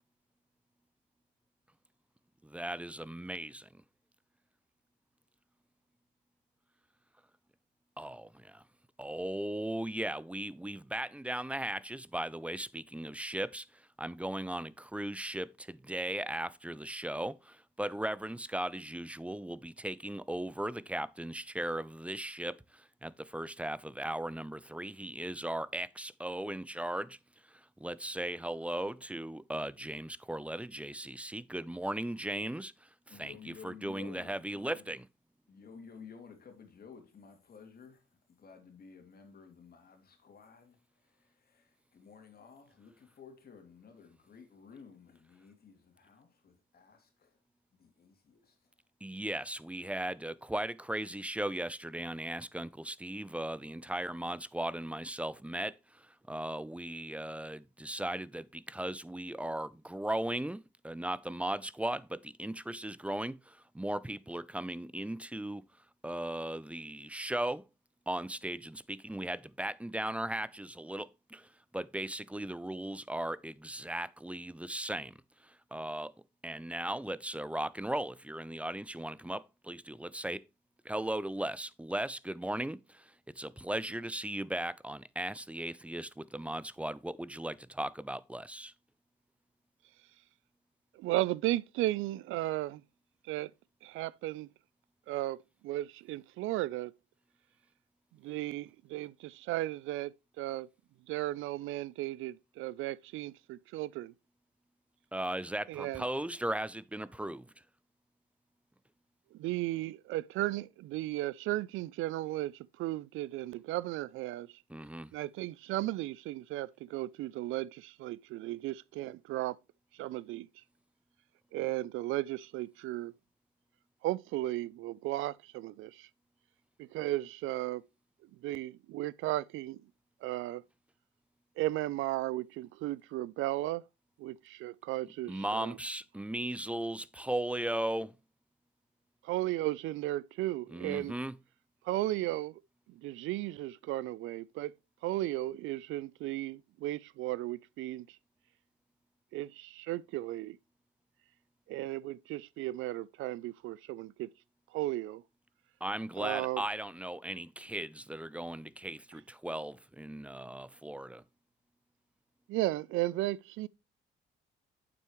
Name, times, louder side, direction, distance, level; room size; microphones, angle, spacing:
voice 1, 2.5-3.5 8.0-8.2 9.0-27.2 27.5-35.1 49.0-65.6 66.0-67.6 68.1-75.1 75.4-76.1 76.4-80.4 80.8-88.7 105.1-107.5 114.7-115.1 135.3-138.1 140.7-141.3 155.8-161.2, right 1 dB, 5° right, 0.5 m, -37 dB
voice 2, 33.1-34.8 35.5-47.4 47.7-48.7, left 6 dB, 50° left, 2.9 m, -54 dB
voice 3, 90.9-92.8 93.3-93.5 93.8-94.5 95.1-95.4 95.6-96.9 98.2-100.7 101.1-104.1 105.7-106.1 109.3-114.5 115.1-119.6 119.9-120.5 121.5-123.1 124.0-126.1 126.8-127.8 128.4-129.8 130.2-130.6 131.6-133.8 134.2-135.8 139.2-141.1 141.8-142.6 142.9-144.7 145.0-148.2 149.3-150.6 151.7-154.3 154.7-155.2 156.2-156.6 162.5-163.7, right 16 dB, 85° right, 0.4 m, -35 dB
9.0 x 7.8 x 3.1 m
cardioid pair, 90°, 20 cm